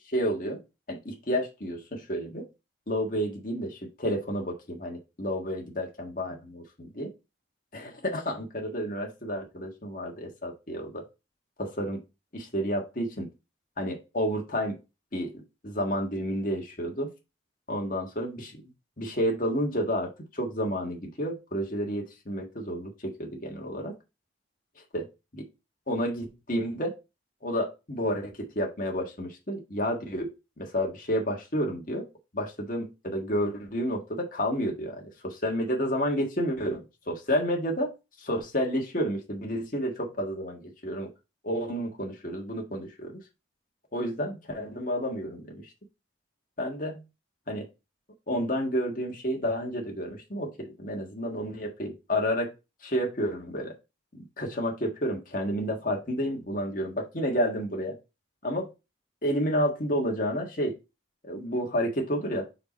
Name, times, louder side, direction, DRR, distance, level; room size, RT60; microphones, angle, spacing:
voice 1, 0.1-0.6 0.9-2.5 2.9-7.1 7.7-11.0 11.6-12.0 12.3-13.3 13.8-14.8 15.1-17.1 17.7-18.6 19.0-23.9 24.9-25.0 25.3-25.4 25.9-26.9 27.4-30.3 30.6-32.1 32.3-37.9 38.2-41.1 41.4-43.2 43.9-45.6 46.6-47.0 47.5-47.6 48.3-52.5 52.8-53.7 54.1-57.9 58.4-58.7 59.2-60.7 61.2-62.5, equal, 45° left, 1 dB, 1.5 m, -30 dB
5.0 x 4.6 x 4.1 m, 0.27 s
head